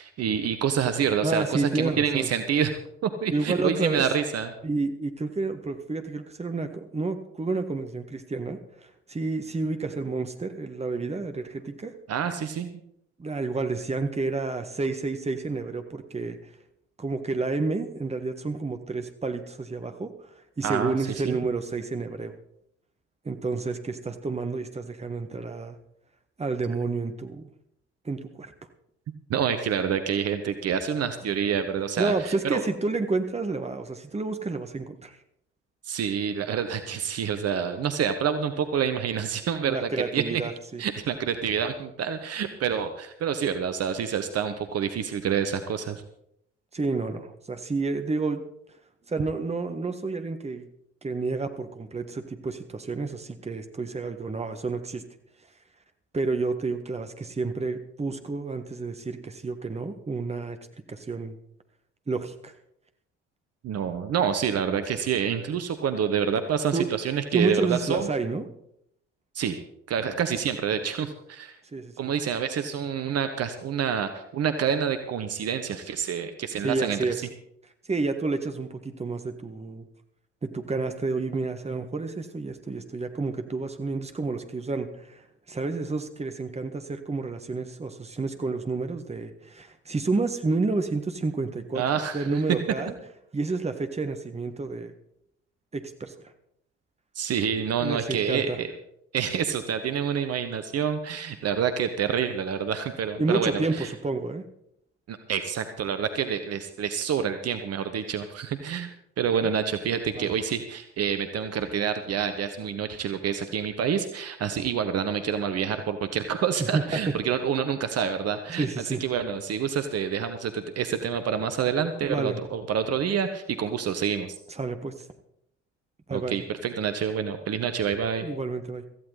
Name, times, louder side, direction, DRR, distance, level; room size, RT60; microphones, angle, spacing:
voice 1, 0.0-2.7 3.0-4.5 12.1-12.7 20.6-21.0 21.2-21.4 29.3-32.6 35.8-40.4 40.8-46.0 63.6-68.1 69.3-69.6 69.9-71.6 72.0-77.0 91.7-92.4 97.1-98.7 99.1-103.9 105.1-124.3 126.1-128.3, right 7 dB, 45° right, 9 dB, 1.2 m, -27 dB
voice 2, 1.2-2.3 3.3-4.1 4.6-12.0 13.2-16.4 17.0-20.3 20.6-22.3 23.2-25.8 26.4-27.5 28.0-28.5 32.0-35.2 39.6-40.8 46.7-48.4 49.1-50.7 51.0-55.0 56.1-60.6 60.9-61.3 62.1-62.5 66.7-66.9 67.3-68.4 71.7-72.1 76.6-77.3 77.9-79.9 80.4-91.8 92.1-92.9 93.3-94.9 95.7-96.1 97.8-98.6 103.2-104.4 110.1-110.3 116.6-117.1 118.6-119.0 122.0-122.4 124.6-124.9 126.1-126.4 128.2-128.8, right 3 dB, 20° right, 7 dB, 1.6 m, -30 dB
17.0 x 14.5 x 4.1 m, 0.74 s
figure-of-eight pair, 50°, 35 cm